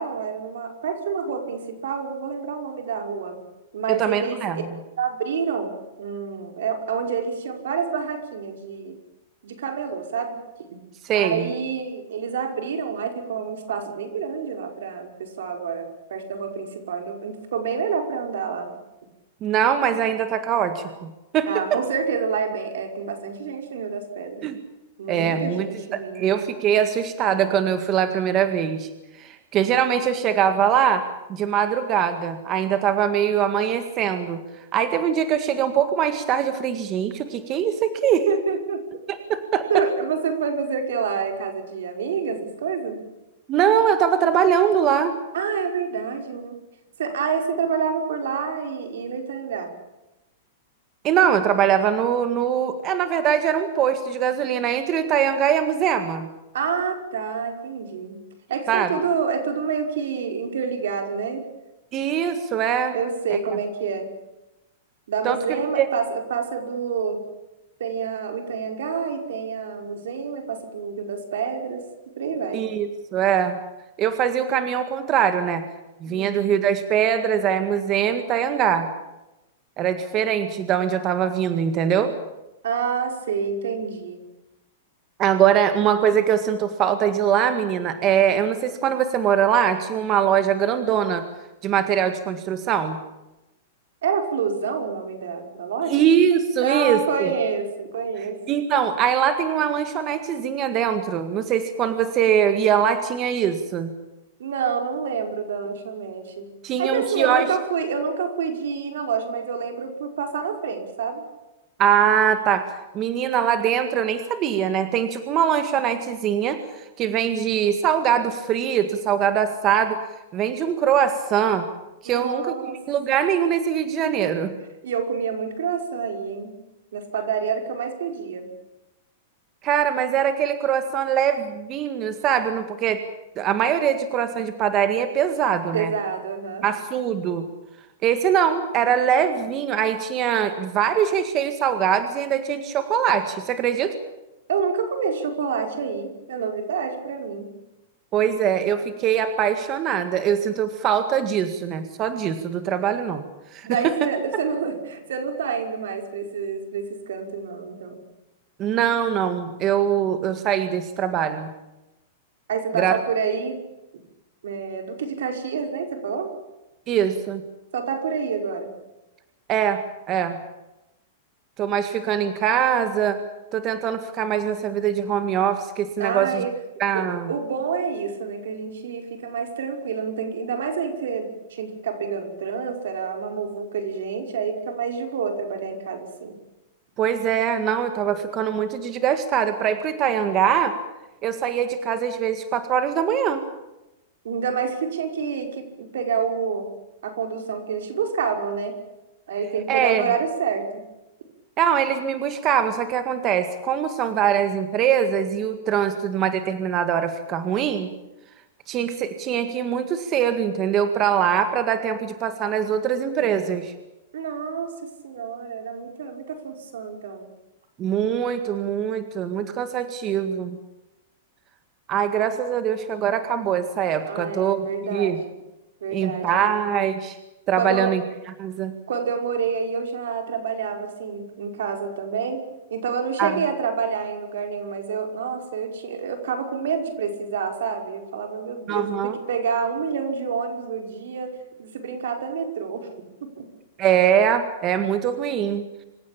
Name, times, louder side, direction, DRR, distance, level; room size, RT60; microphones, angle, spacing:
voice 1, 0.0-3.4 3.7-4.4 5.0-8.9 9.4-10.4 11.1-18.8 21.5-24.4 25.0-26.3 38.3-38.8 39.7-43.0 45.3-46.6 47.0-49.7 56.5-58.2 58.5-61.4 62.9-64.1 65.1-67.2 67.8-71.8 72.2-72.7 76.1-76.4 82.6-84.2 94.0-96.0 96.6-98.4 104.4-106.5 106.8-111.2 122.1-122.8 124.0-124.3 124.8-126.5 126.9-128.5 135.7-136.7 144.5-147.5 153.7-158.0 162.5-163.6 164.4-166.3 167.7-168.7 176.0-176.5 176.9-186.4 194.2-196.7 197.0-198.8 199.3-200.8 214.1-214.7 215.0-217.3 224.1-225.2 225.8-226.7 227.6-227.9 228.9-232.4 232.7-241.3 241.6-242.9 243.2-243.5, right 6 dB, 80° right, 5 dB, 5.4 m, -27 dB
voice 2, 3.9-4.6 11.0-11.5 19.4-21.8 24.4-24.6 25.1-25.7 25.9-28.9 29.2-34.4 34.7-38.3 39.3-39.7 43.5-45.2 51.0-56.3 58.7-58.9 61.9-62.9 65.2-65.9 72.5-73.6 74.0-75.6 76.0-78.9 79.8-82.1 85.2-91.3 91.6-93.0 95.9-97.3 98.5-103.9 106.6-107.5 111.8-112.7 112.9-116.6 117.0-120.0 120.3-121.7 122.0-122.5 122.9-124.5 129.6-133.0 133.4-135.9 136.6-137.5 138.0-144.0 148.1-153.2 153.5-154.1 158.6-161.5 162.8-163.0 166.9-167.4 169.5-169.8 170.1-170.4 171.6-173.2 173.5-176.4 176.8-177.3 187.0-190.7 191.2-193.4 199.7-200.0 201.6-207.9 208.7-213.7 217.8-220.6 221.9-225.2 225.9-227.2 227.5-228.0 228.4-228.7 233.2-233.4 238.7-239.2 243.8-245.6, right 9 dB, 25° right, 9 dB, 1.9 m, -22 dB
26.0 x 16.0 x 8.8 m, 0.97 s
supercardioid pair, 160°, 0 cm